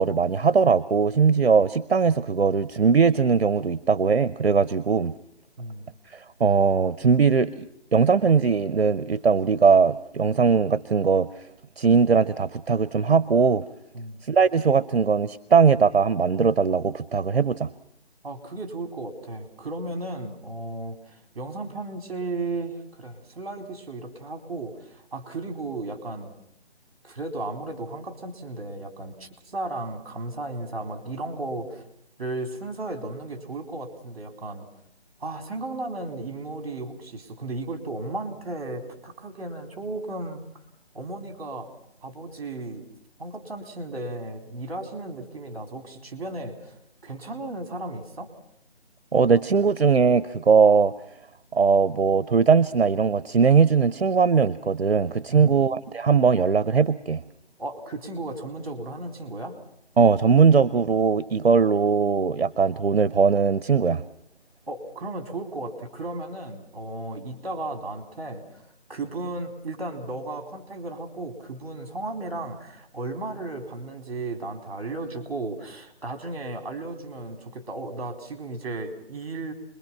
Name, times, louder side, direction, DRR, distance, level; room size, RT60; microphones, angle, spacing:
voice 1, 0.0-5.1 6.1-11.3 11.8-13.6 14.2-17.7 49.1-50.9 51.5-57.2 60.0-64.0, right 5 dB, 65° right, 16 dB, 0.8 m, -20 dB
voice 2, 5.6-5.9 13.9-14.2 18.2-26.3 27.0-31.8 32.2-34.7 35.2-40.4 40.9-41.7 42.0-42.9 43.2-46.8 47.0-48.3 55.3-55.7 57.6-59.6 64.7-68.6 68.9-79.5, right 2 dB, 30° right, 5 dB, 4.0 m, -35 dB
28.5 x 22.0 x 6.0 m, 0.74 s
figure-of-eight pair, 175°, 33 cm